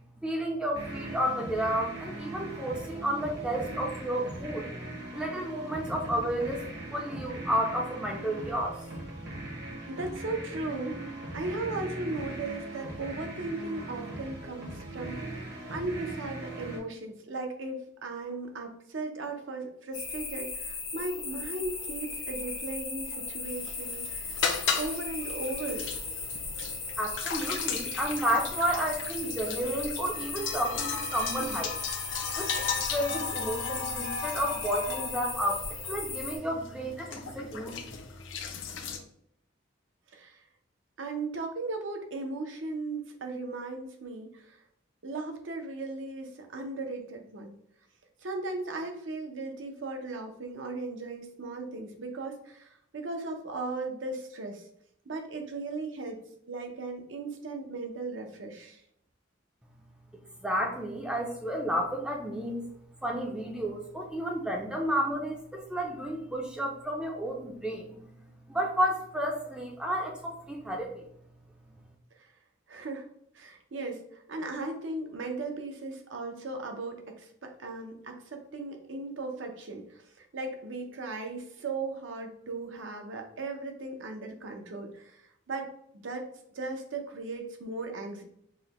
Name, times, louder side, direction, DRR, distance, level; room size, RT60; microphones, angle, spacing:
voice 1, 0.2-4.7 5.1-6.6 6.9-8.9 27.0-31.7 32.4-37.8 60.4-62.6 63.0-68.1 68.5-71.1, equal, 5° right, 1 dB, 0.4 m, -31 dB
sound 1, 0.7-16.8, right 2 dB, 55° right, 1.0 m, -40 dB
voice 2, 9.9-11.0 11.3-24.4 24.8-25.9 40.1-40.4 41.0-44.6 45.0-47.6 48.2-54.7 55.1-56.2 56.5-58.8 72.2-72.3 72.7-73.1 73.3-86.3 86.5-88.2, right 3 dB, 70° right, 4 dB, 0.6 m, -37 dB
sound 2, 19.9-36.4, left 4 dB, 85° left, 1.3 m, -37 dB
sound 3, 23.5-39.0, left 6 dB, 65° left, 0.5 m, -36 dB
4.8 x 2.1 x 3.0 m, 0.70 s
head